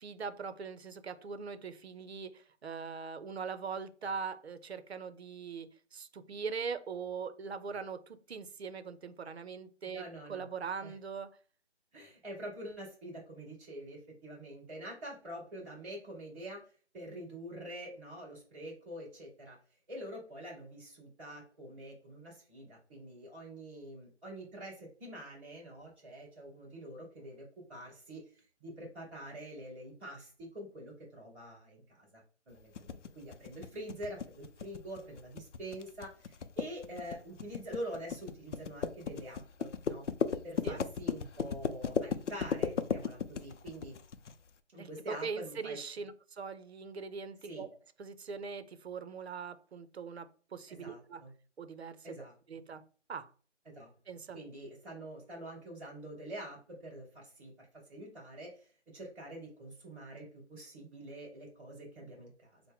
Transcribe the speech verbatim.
sfida proprio nel senso che a turno i tuoi figli, uhm, uno alla volta, uhm, cercano di stupire o lavorano tutti insieme No, contemporaneamente, no, no. collaborando? È proprio una sfida come dicevi effettivamente. È nata proprio da me come idea per ridurre, no, lo spreco, eccetera. E loro poi l'hanno vissuta come come una sfida, quindi ogni ogni tre settimane, no, c'è c'è uno di loro che deve occuparsi di preparare le le i pasti con quello che trova in casa, fondamentalmente. Quindi aprendo il freezer, aprendo il frigo, aprendo la dispensa e, ehm, utilizza loro adesso utilizzano anche delle app, no, per Sì. farsi un po' aiutare, mettiamola così. Quindi con Del queste tipo che app non fai inserisci, non so, gli ingredienti che hai Sì. a disposizione, ti formula appunto una possibilità Esatto, o diverse esatto. possibilità. Ah, Esatto. pensa. Quindi stanno stanno anche usando delle app per farsi per farsi aiutare e cercare di consumare il più possibile le cose che abbiamo in casa.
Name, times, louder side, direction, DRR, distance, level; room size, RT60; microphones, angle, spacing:
voice 1, 0.0-10.0 10.3-11.3 40.6-40.8 44.7-47.7 48.0-51.2 51.6-52.0 52.5-52.8 53.1-53.3 54.1-54.4, right 5 dB, 60° right, 11 dB, 0.6 m, -41 dB
voice 2, 9.8-10.5 10.8-10.9 11.9-16.6 16.9-19.6 19.9-32.2 32.5-40.0 40.4-43.9 44.7-45.8 47.4-47.7 50.7-51.3 52.0-52.3 53.6-53.9 54.3-62.6, right 1 dB, 5° right, -11 dB, 1.0 m, -46 dB
sound 1, 32.7-44.3, left 6 dB, 80° left, 0.5 m, -36 dB
4.3 x 2.1 x 3.6 m, 0.41 s
figure-of-eight pair, 160°, 36 cm